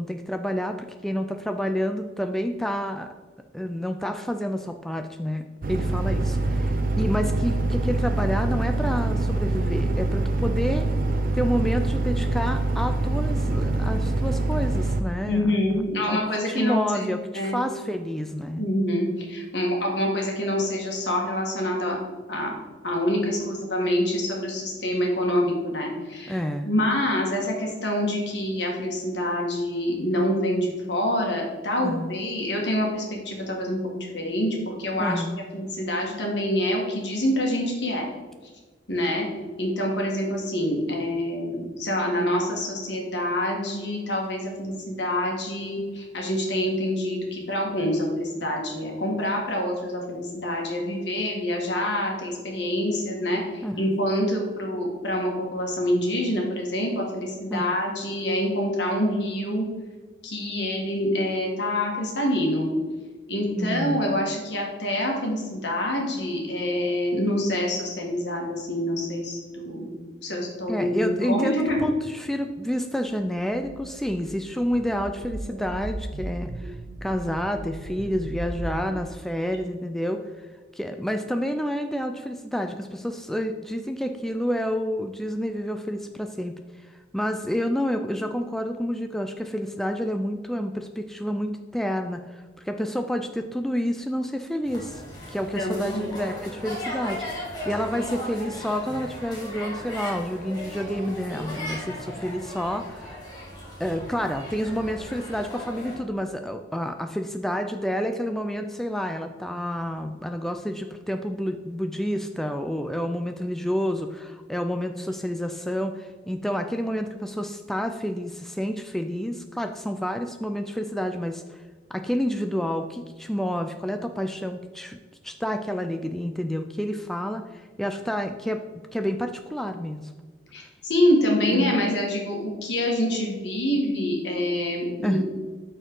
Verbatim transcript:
tem que trabalhar, porque quem não está trabalhando também tá, não está fazendo a sua parte, né? Ele fala isso. E, mas que, que aquele trabalhar não é para sobreviver, é para tu poder ter um momento de dedicar às tuas, às tuas coisas, né? Uhum. Alguma coisa que, que não move, seja, é o que te é. faz feliz, né? Uhum. Alguma coisa que não seja só relacionada a, a única, exclusivamente sobre o sistema econômico, né? É. Mas essa questão de que a felicidade não vem de fora, talvez, eu tenho uma perspectiva talvez um pouco diferente, porque eu uhum. acho que a felicidade também é o que dizem pra gente que é, né? Então, por exemplo, assim, é, sei lá, na nossa sociedade, talvez a felicidade, a gente tenha entendido que para alguns a felicidade é comprar, para outros a felicidade é viver, viajar, ter experiências, né? Uhum. Enquanto para uma população indígena, por exemplo, a felicidade uhum. é encontrar um rio que ele está é, cristalino. Então, eu acho que até a felicidade é, nos é socializada, assim, não sei se tu, se eu estou... É, eu entendo do ponto de vista genérico, sim, existe um ideal de felicidade, que é casar, ter filhos, viajar nas férias, entendeu? Que é, mas também não é ideal de felicidade, que as pessoas dizem que aquilo é o Disney viveu feliz para sempre. Mas eu não, eu, eu já concordo com o Mujica, eu acho que a felicidade ela é, muito, é uma perspectiva muito interna, porque a pessoa pode ter tudo isso e não ser feliz, que é o que a saudade é de felicidade. E ela vai ser feliz só quando ela estiver jogando, sei lá, o joguinho de videogame dela, vai ser feliz só. É, claro, ela tem os momentos de felicidade com a família e tudo, mas a, a, a felicidade dela é aquele momento, sei lá, ela tá, ela gosta de ir pro templo budista, ou é o momento religioso, é o momento de socialização. Então, aquele momento que a pessoa está feliz, se sente feliz, claro que são vários momentos de felicidade, mas aquele individual, o que, que te move, qual é a tua paixão, que te, que te dá aquela alegria, entendeu? O que ele fala, eu acho que, tá, que, é, que é bem particular mesmo. Sim, também é, mas eu digo, o que a gente vive é,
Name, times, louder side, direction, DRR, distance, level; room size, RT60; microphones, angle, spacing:
voice 1, 0.0-3.1 3.5-10.9 11.3-16.2 16.5-18.7 26.3-26.7 31.8-32.1 35.0-35.4 53.6-53.9 57.5-57.8 63.6-64.0 70.7-76.8 77.0-80.5 80.7-95.0 95.3-103.2 103.8-121.6 121.9-125.0 125.2-130.1 130.6-130.7 131.5-131.8 135.0-135.2, equal, ahead, 6 dB, 0.3 m, -29 dB
sound 1, 5.6-15.0, right 2 dB, 50° right, 0.6 m, -24 dB
voice 2, 15.3-17.7 18.6-22.0 22.3-22.6 22.8-35.2 35.5-38.1 38.9-39.3 39.6-59.7 60.2-62.7 63.3-69.9 70.2-71.8 95.6-96.1 130.5-135.2, left 1 dB, 70° left, 0 dB, 1.9 m, -26 dB
sound 2, 73.3-79.0, right 1 dB, 85° right, 0.7 m, -37 dB
sound 3, 94.6-106.0, equal, 25° left, 2.3 m, -37 dB
13.0 x 4.4 x 3.8 m, 1.4 s
head